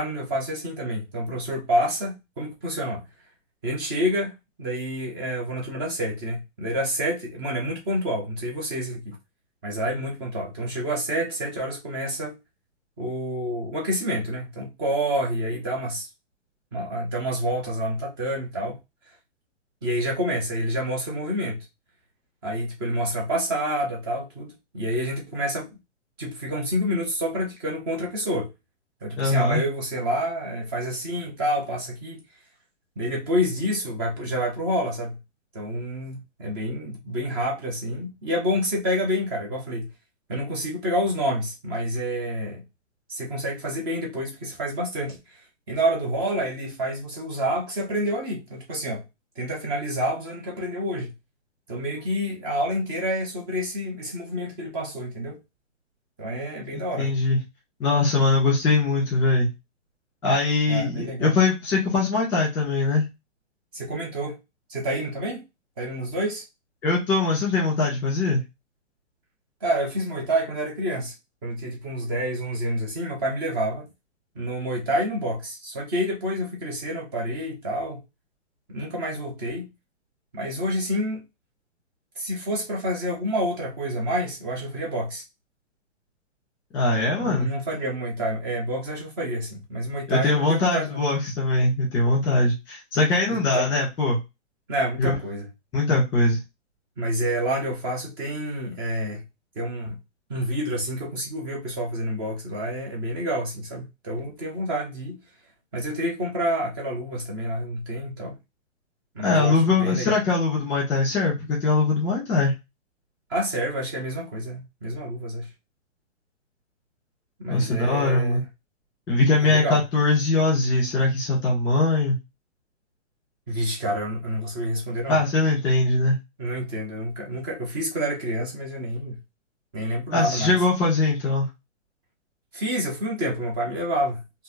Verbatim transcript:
eu faço assim também. Então o professor passa, como que funciona? A gente chega, daí é, eu vou na turma das sete, né? Daí das sete, mano, é muito pontual, não sei vocês aqui, mas lá é muito pontual. Então chegou às sete, sete horas começa o, o aquecimento, né? Então corre, aí dá umas, uma, dá umas voltas lá no tatame e tal. E aí já começa, aí ele já mostra o movimento. Aí, tipo, ele mostra a passada, tal, tudo. E aí a gente começa, tipo, fica uns cinco minutos só praticando com outra pessoa. Então, tipo assim, ah, vai eu e você lá, faz assim e tal, passa aqui. Daí depois disso, vai, já vai pro rola, sabe? Então, é bem, bem rápido, assim. E é bom que você pega bem, cara. Igual eu falei, eu não consigo pegar os nomes, mas é... você consegue fazer bem depois, porque você faz bastante. E na hora do rola, ele faz você usar o que você aprendeu ali. Então, tipo assim, ó, tenta finalizar usando o que aprendeu hoje. Então, meio que a aula inteira é sobre esse, esse movimento que ele passou, entendeu? Então, é bem da hora. Entendi. Nossa, mano, eu gostei muito, velho. Aí, é, bem legal. Eu falei pra você que eu faço Muay Thai também, né? Você comentou. Você tá indo também? Tá indo nos dois? Eu tô, mas você não tem vontade de fazer? Cara, eu fiz Muay Thai quando eu era criança. Quando eu tinha, tipo, uns dez, onze anos assim, meu pai me levava no Muay Thai e no boxe. Só que aí depois eu fui crescendo, eu parei e tal. Nunca mais voltei. Mas hoje, assim... se fosse pra fazer alguma outra coisa a mais, eu acho que eu faria boxe. Ah, é, Eu mano? não faria Muay Thai. É, boxe eu acho que eu faria, assim. Mas Muay Eu Thai eu tenho não tenho vontade vontade, de não. boxe também, eu tenho vontade. Só que aí não dá, Então, né? Pô, não, é muita eu- coisa. muita coisa. Mas é, lá onde eu faço tem, é, tem um, um vidro, assim, que eu consigo ver o pessoal fazendo boxe lá. É, é bem legal, assim, sabe? Então eu tenho vontade de ir. Mas eu teria que comprar aquelas luvas também lá, eu não tenho e tal. Mas Ah, a eu acho luva, bem será legal. que a luva do Muay Thai serve? Porque eu tenho a luva do Muay Thai. Ah, serve, acho que é a mesma coisa. Mesma luvas, acho. Mas Nossa, da hora, mano. é, Eu vi que a é minha é legal. quatorze O Z, será que isso é o tamanho? Vixe, cara, eu não, eu não vou saber responder, Ah, não. você não entende, né? Não entendo. Eu nunca, nunca, eu fiz quando era criança, mas eu nem, nem lembro Ah, nada você chegou mais. a fazer então. Fiz, eu fui um tempo, meu pai me levava.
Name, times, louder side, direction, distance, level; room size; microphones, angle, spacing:
voice 1, 0.0-3.0 3.6-9.2 9.6-12.4 13.0-16.1 16.7-18.8 19.8-21.7 22.4-25.8 26.2-28.5 29.0-32.2 33.0-35.2 35.5-39.9 40.3-42.6 43.1-45.2 45.7-49.0 49.4-51.1 51.7-55.4 56.2-57.1 60.7-61.4 63.7-64.4 64.7-65.4 65.8-66.4 69.6-71.1 71.4-73.9 74.4-78.0 78.7-79.7 80.3-81.2 82.2-85.2 87.2-91.0 93.3-93.7 94.7-95.5 97.0-99.2 99.6-100.0 100.3-105.2 105.7-108.4 109.1-110.1 113.3-115.5 117.4-118.4 119.4-119.8 123.5-125.2 126.4-129.2 129.7-130.6 132.5-134.2, equal, 20° right, 0.8 m, -28 dB
voice 2, 29.2-29.6 56.7-57.4 57.8-59.5 60.2-63.0 66.8-68.4 86.7-87.5 90.1-94.2 95.0-95.2 95.7-96.4 109.2-112.5 117.5-118.4 119.1-122.2 125.1-126.2 130.1-131.5, left 3 dB, 5° left, 1.7 m, -21 dB
3.8 x 2.8 x 2.5 m
hypercardioid pair, 165°, 38 cm